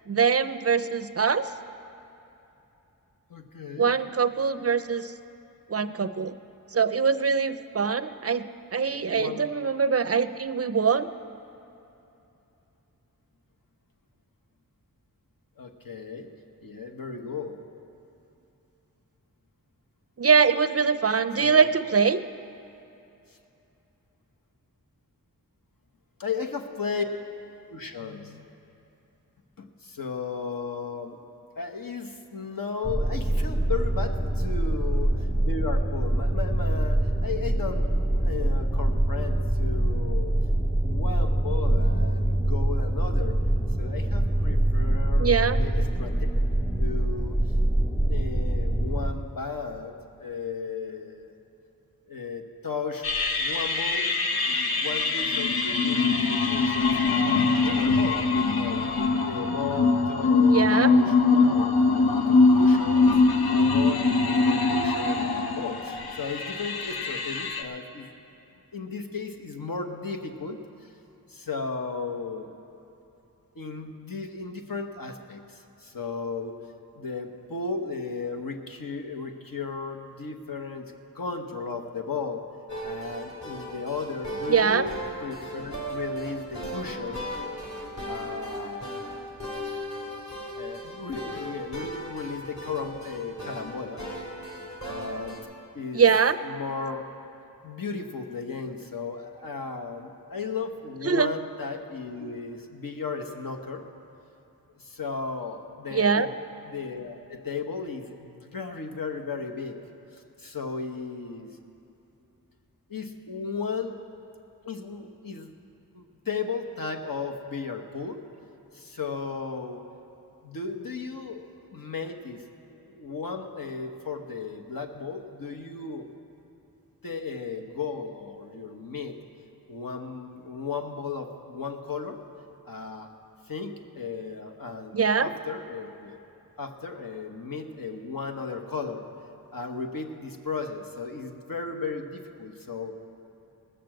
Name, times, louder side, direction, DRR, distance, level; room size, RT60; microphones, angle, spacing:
voice 1, 0.1-1.5 3.8-5.1 5.7-6.3 6.7-8.5 8.7-11.1 20.2-22.2 45.2-45.6 60.5-60.9 84.5-84.9 95.9-96.4 101.1-101.3 105.9-106.3 134.9-135.3, right 6 dB, 45° right, 12 dB, 0.5 m, -23 dB
voice 2, 3.3-3.9 8.9-9.5 15.6-16.3 16.6-17.6 21.4-21.8 26.2-27.1 27.7-28.5 29.6-31.2 31.6-37.9 38.2-40.3 40.8-43.4 43.8-46.1 46.8-47.4 48.0-49.9 50.2-51.3 52.1-53.1 53.4-54.1 54.5-58.2 58.6-58.8 59.2-61.6 61.9-63.2 63.4-68.1 68.7-70.9 71.3-72.5 73.5-76.5 76.9-82.5 82.8-87.2 88.1-88.9 90.5-94.0 94.9-95.4 95.7-96.1 96.4-97.0 97.6-103.8 104.8-106.4 106.6-109.8 110.1-111.5 112.9-114.0 114.6-115.5 115.9-118.2 118.7-119.8 120.4-122.4 122.7-126.1 127.0-129.2 129.7-132.2 132.7-133.1 133.5-136.2 136.6-139.0 139.5-142.9, left 5 dB, 70° left, 4 dB, 1.1 m, -35 dB
sound 1, 32.8-49.1, right 1 dB, 10° left, 0.9 m, -24 dB
sound 2, 53.0-67.6, left 3 dB, 85° left, 0.9 m, -23 dB
sound 3, 82.7-95.4, equal, 50° left, 2.8 m, -37 dB
18.5 x 6.8 x 7.7 m, 2.9 s
wide cardioid pair, 60°, 36 cm